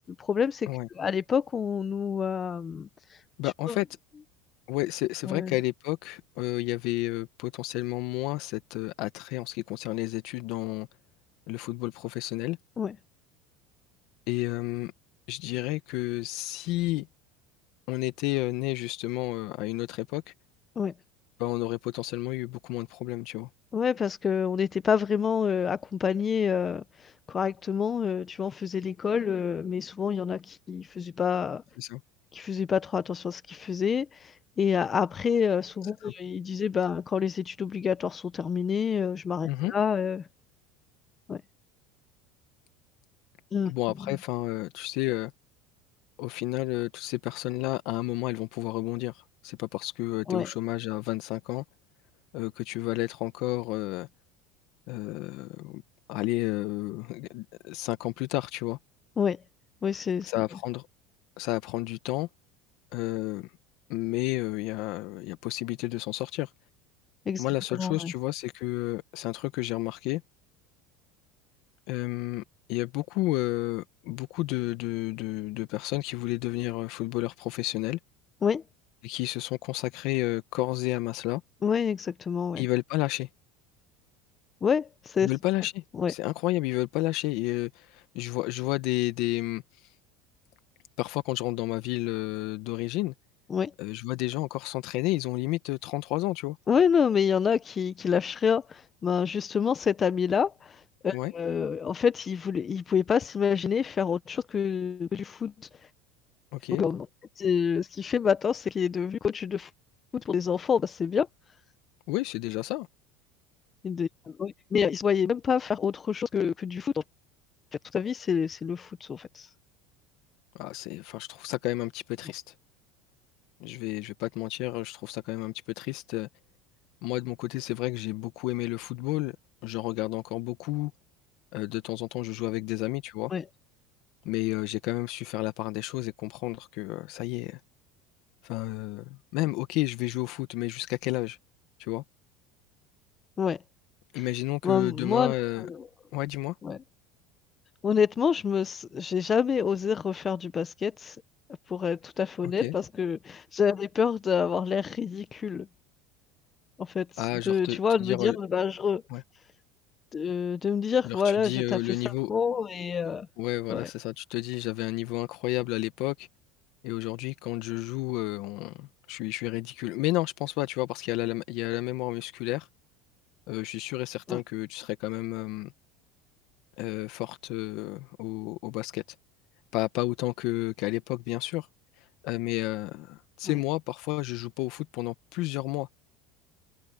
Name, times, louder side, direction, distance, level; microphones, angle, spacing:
voice 1, 0.0-0.7 1.0-3.2 3.7-3.8 5.3-5.5 12.8-12.9 20.8-20.9 23.7-31.6 32.3-40.3 41.3-41.4 43.5-43.7 44.1-44.2 50.3-50.5 59.2-59.4 59.8-60.3 67.3-67.4 67.7-68.1 78.4-78.6 81.6-82.6 84.6-85.3 86.0-86.1 93.5-93.7 96.7-105.7 106.8-107.1 107.4-109.7 110.1-111.3 113.8-117.0 117.9-119.5 133.3-133.4 143.4-143.6 144.6-145.8 146.6-146.8 147.8-151.2 151.7-155.7 156.8-157.1 157.5-159.0 160.1-162.0 162.3-163.3 163.7-163.9 174.3-174.4 183.5-183.6, left 7 dB, 20° left, 0.5 m, -27 dB
voice 2, 3.4-3.9 4.7-10.9 11.5-12.6 14.3-14.9 15.3-17.1 17.9-20.3 21.4-23.5 31.8-32.0 36.0-36.1 39.4-39.7 43.7-45.3 46.2-51.6 52.3-54.1 54.9-55.8 56.1-58.8 60.2-60.9 61.4-62.3 62.9-63.5 63.9-66.5 67.4-70.2 71.9-72.4 72.7-78.0 79.0-81.4 82.6-83.3 85.2-89.9 91.0-93.1 93.8-96.6 101.1-101.3 106.5-106.8 112.1-112.9 120.5-122.5 123.6-126.3 127.0-129.4 129.6-130.9 131.5-133.3 134.2-137.6 138.4-141.4 141.8-142.0 144.1-145.7 146.1-146.6 152.4-152.7 157.2-158.4 159.1-159.2 161.0-162.3 163.4-166.3 166.8-172.7 173.5-175.7 176.8-179.0 179.7-181.7 182.0-185.9, left 19 dB, 55° left, 0.9 m, -31 dB
cardioid pair, 165°, 0 cm